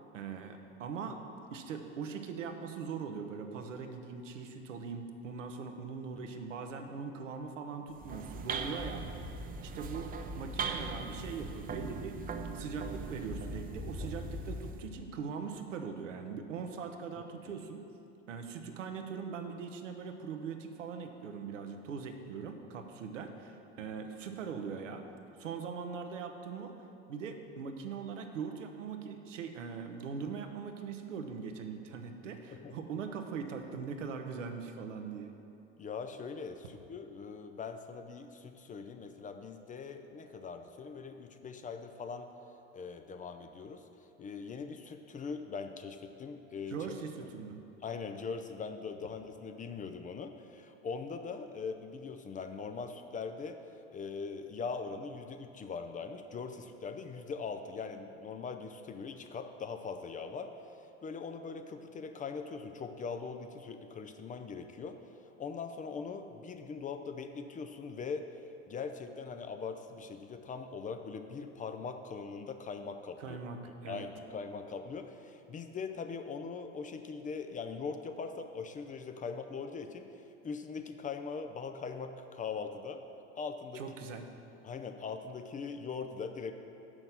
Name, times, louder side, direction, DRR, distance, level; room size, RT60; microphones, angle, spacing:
voice 1, 0.1-1.2 1.5-9.1 9.6-12.2 12.5-17.8 18.3-25.0 25.4-26.7 27.1-35.3 46.7-47.6 73.2-74.1 83.7-84.3, right 5 dB, 80° right, 5 dB, 0.9 m, -41 dB
sound 1, 7.9-14.9, right 3 dB, 25° right, 0.6 m, -39 dB
voice 2, 35.8-42.3 42.7-43.8 44.2-46.8 47.8-53.6 53.9-60.5 61.0-65.0 65.4-68.3 68.7-73.4 73.9-83.0 83.4-83.8 84.6-86.5, left 5 dB, 20° left, 6 dB, 0.5 m, -41 dB
6.5 x 6.1 x 7.5 m, 2.8 s
figure-of-eight pair, 75°, 37 cm